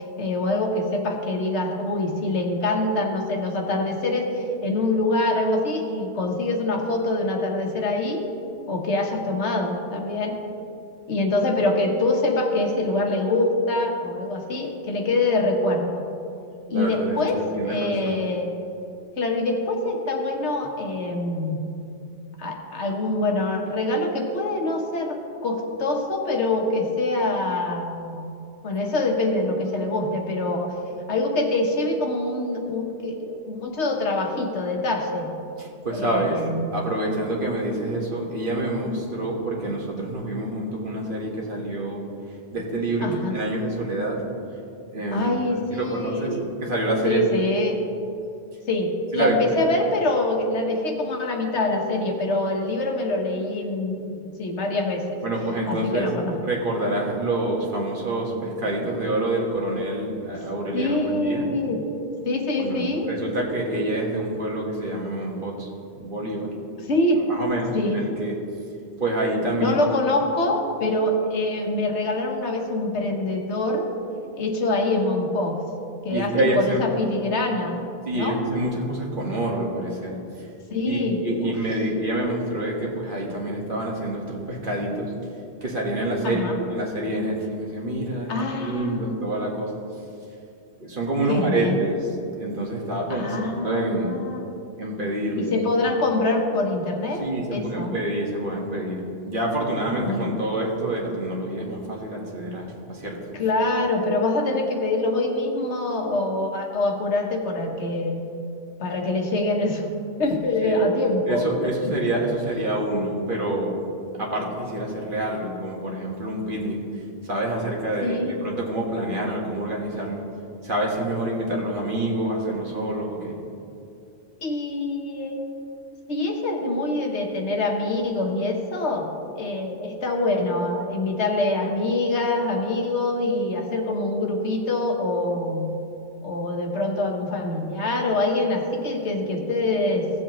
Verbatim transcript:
eh, o algo que sepas que digas, uy, si le encantan, no sé, los atardeceres en un lugar, algo así, y consigues una foto de un atardecer ahí, o que hayas tomado también. Y entonces, pero que tú sepas que ese lugar le gusta, o algo así, que le quede de recuerdo. Y claro, después, eh, claro, y después está bueno, eh, algún, bueno, regalo que puede no ser costoso, pero que sea, bueno, eso depende de lo que a ella le guste, pero algo que te lleve como un, un, que, mucho trabajito, detalle. Pues sabes, aprovechando que me dices eso, ella me mostró, porque nosotros nos vimos juntos una serie que salió de este libro, Ajá. En Años de Soledad. Eh, Ay, sí. ¿Lo conoces? Que salió la serie. Sí, sí. Sí, ¿Sí la, la empecé a ver, pero la dejé como a la mitad de la serie, pero el libro me lo leí, sí, varias veces. Bueno, pues entonces recordarás los famosos pescaditos de oro del coronel Aureliano Buendía. Sí, sí, bueno, sí. Resulta que ella es de un pueblo que se llama Monpós, Bolívar. Sí. Más o menos, sí. En el que, pues ahí también... No lo conozco, pero eh, me regalaron una vez un prendedor hecho ahí en Monpós, que hace con esa filigrana. Sí, ¿no? Hace muchas cosas con oro, me parece. Sí. Y, y, y me, ella me mostró que pues ahí también estaban haciendo estos pescaditos que salían en la serie, Ajá. en la serie de Netflix. Me decía, mira, ah. lindo, toda la cosa. Son como unos aretes, entonces estaba pensando ah. en, en pedir. ¿Y se podrán comprar por internet? Sí, se Eso. pueden pedir, se pueden pedir. Ya afortunadamente con todo esto de la tecnología es más fácil acceder a, a cierto. Claro, pero vas a tener que pedirlo hoy mismo o, o apurarte para que, para que le lleguen eso a tiempo. Eso, eso, sería, eso sería uno, pero aparte quisiera hacerle algo, como por ejemplo un picnic. ¿Sabes acerca de, sí. de pronto cómo planearlo, cómo organizarlo? ¿Sabes si es mejor invitar a los amigos, hacerlo solo o qué? Y si ella es muy de tener amigos y eso, eh, está bueno invitarle amigas, amigos y hacer como un grupito o, o de pronto algún familiar o alguien así que, que, que ustedes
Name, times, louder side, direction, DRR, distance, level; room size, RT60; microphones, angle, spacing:
voice 1, 0.2-8.2 8.7-10.4 11.1-16.0 16.7-17.4 17.6-18.5 19.2-21.7 22.4-28.2 28.6-30.7 31.1-35.3 35.9-36.8 43.0-43.3 45.1-46.5 47.0-47.8 48.7-55.2 55.7-56.3 60.7-61.8 62.2-63.1 66.9-67.2 67.7-68.0 69.6-73.9 74.4-75.6 76.0-78.4 80.7-81.5 86.2-86.6 88.3-89.2 91.3-91.8 93.1-94.5 95.4-97.9 100.0-100.3 103.3-108.2 108.8-109.9 110.2-111.4 111.8-112.1 118.0-118.4 124.4-125.4 126.1-129.1 129.4-135.7 136.2-140.2, left 2 dB, 75° left, 2 dB, 1.4 m, -25 dB
voice 2, 16.7-18.2 35.6-36.4 36.7-42.0 42.5-44.2 44.9-45.3 45.7-47.2 49.1-49.6 55.2-56.1 56.4-61.5 62.6-65.7 66.0-66.5 67.3-68.4 69.0-69.7 76.1-76.8 78.1-80.5 80.9-85.1 85.6-89.8 90.8-92.1 92.4-94.2 94.8-95.5 97.2-103.2 110.6-110.8 111.3-113.7 114.2-116.8 117.2-120.2 120.6-123.4, right 1 dB, 45° right, -2 dB, 1.6 m, -27 dB
16.5 x 7.4 x 3.0 m, 2.6 s
omnidirectional pair, 1.2 m